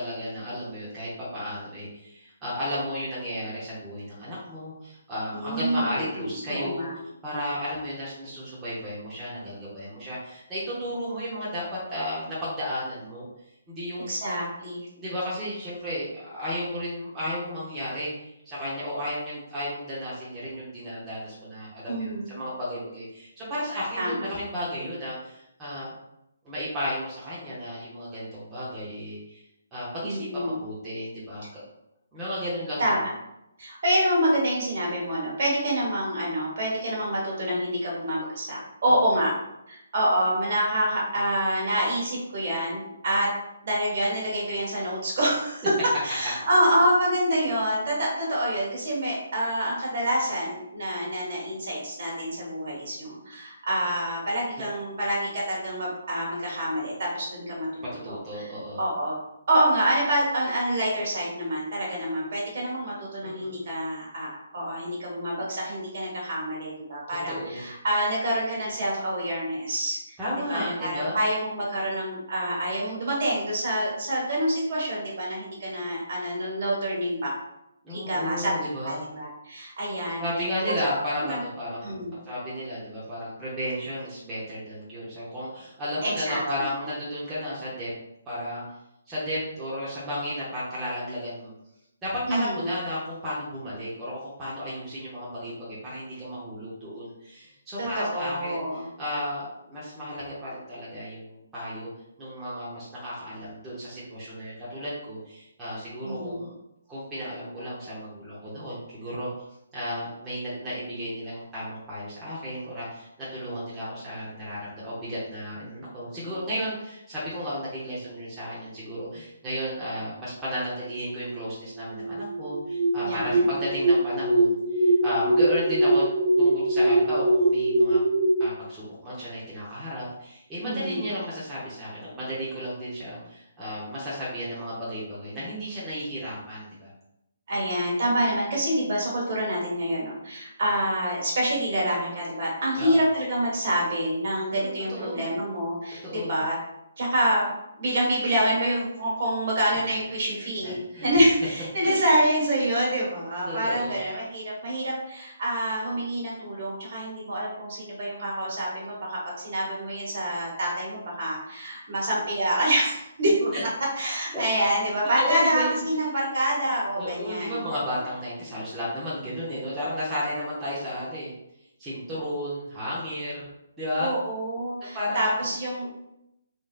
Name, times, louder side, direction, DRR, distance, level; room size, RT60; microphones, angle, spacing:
voice 1, 0.0-6.8 7.2-13.3 13.7-14.1 15.0-25.9 26.4-29.4 29.7-31.6 32.1-32.9 38.9-39.0 57.8-58.8 63.2-63.6 67.3-67.7 70.2-71.2 77.8-79.1 80.2-82.0 82.3-87.9 88.3-88.6 89.1-91.5 92.0-101.9 102.2-106.5 106.9-109.3 109.7-126.1 126.4-128.0 128.4-136.9 142.8-143.0 144.4-145.3 146.0-146.3 150.6-151.1 151.8-152.0 153.4-154.0 163.5-163.6 164.3-164.4 165.2-165.8 167.0-171.3 171.8-173.5 173.8-174.1 174.9-175.3, equal, 10° right, -10 dB, 0.7 m, -33 dB
voice 2, 5.3-6.0 6.5-6.9 14.1-14.9 21.9-22.2 24.0-24.3 30.0-30.6 32.8-33.0 33.6-39.3 39.7-43.3 43.6-45.6 46.0-57.7 58.1-58.5 58.8-59.2 59.5-70.0 70.5-77.3 77.9-78.5 78.8-80.3 81.3-81.4 81.8-82.1 86.0-86.7 92.3-92.7 97.8-98.9 106.0-106.4 123.0-123.5 130.6-131.0 137.5-146.6 147.0-147.5 147.8-159.2 159.4-163.5 164.0-167.6 174.0-176.0, right 1 dB, 50° right, -4 dB, 1.3 m, -27 dB
sound 1, 122.0-128.5, right 1 dB, 65° right, 0.3 m, -22 dB
3.0 x 2.6 x 2.3 m, 0.84 s
hypercardioid pair, 155°, 0 cm